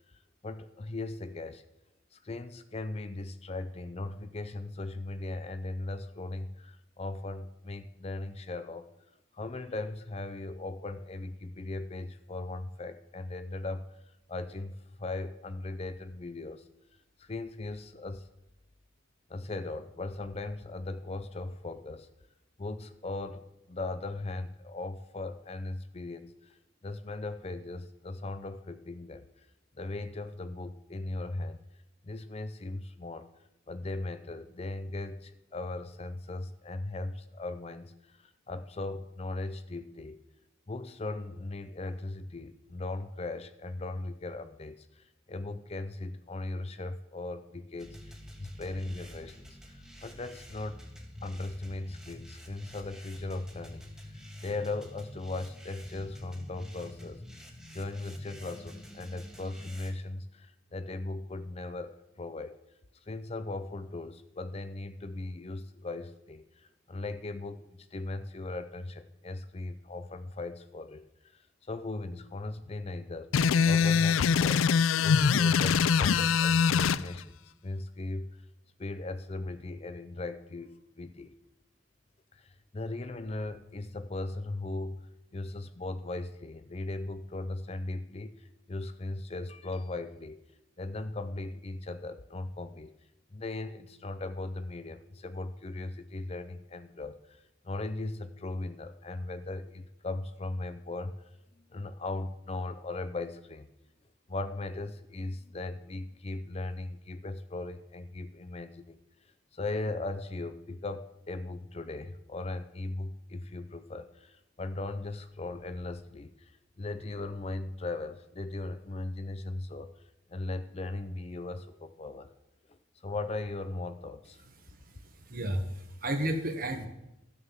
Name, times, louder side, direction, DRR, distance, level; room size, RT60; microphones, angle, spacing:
voice 1, 0.1-1.6 2.1-8.9 9.3-13.8 14.3-16.7 17.2-18.3 19.3-22.1 22.6-29.2 29.8-31.6 32.0-33.3 33.7-40.2 40.7-50.8 51.2-62.6 62.9-74.7 75.0-78.4 78.8-81.3 82.3-90.4 90.8-92.9 93.3-101.1 101.7-103.7 104.3-116.5 116.8-122.3 122.7-124.5, left 2 dB, 30° left, 11 dB, 0.5 m, -38 dB
sound 1, 47.8-59.9, equal, 5° right, 1.5 m, -48 dB
sound 2, 73.3-77.0, left 6 dB, 90° left, 0.4 m, -23 dB
voice 2, 125.2-126.9, right 1 dB, 45° right, 6 dB, 1.4 m, -32 dB
13.5 x 6.5 x 7.3 m, 0.88 s
head